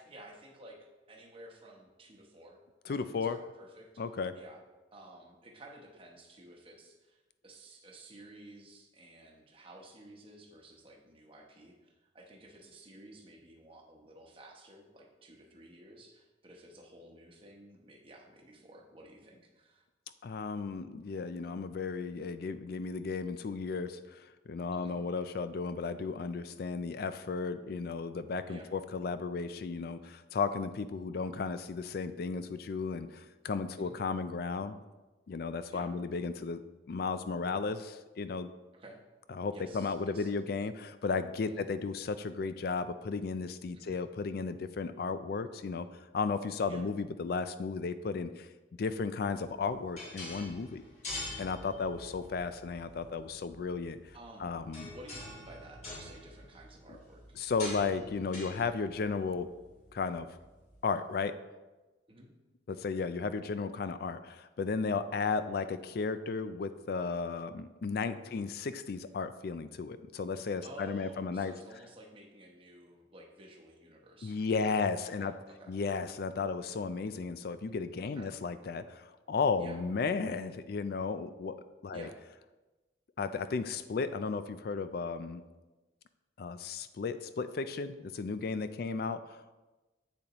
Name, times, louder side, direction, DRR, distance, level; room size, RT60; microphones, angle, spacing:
voice 1, 0.0-2.6 2.9-4.0 4.3-4.6 4.9-19.8 24.7-25.0 28.5-28.7 33.8-34.0 35.7-35.9 38.7-39.0 39.5-40.3 41.5-41.7 43.7-44.0 46.7-46.9 54.1-54.5 54.9-57.4 62.1-62.3 68.1-68.4 70.6-74.4 75.0-75.7 78.1-78.3 79.6-79.8 81.9-82.2, right 1 dB, 30° right, 1 dB, 1.0 m, -53 dB
voice 2, 2.9-3.4 4.0-4.3 20.2-34.8 35.3-36.6 36.9-38.5 39.3-45.9 46.1-48.5 48.8-50.8 51.4-54.0 54.4-54.9 57.4-59.5 59.9-60.3 60.8-61.3 62.7-71.5 74.2-75.3 75.7-81.6 81.8-82.1 83.2-85.4 86.4-89.6, left 4 dB, 55° left, 12 dB, 0.4 m, -34 dB
sound 1, 49.4-60.8, left 1 dB, 40° left, 2.5 m, -46 dB
7.8 x 6.9 x 3.0 m, 1.1 s
head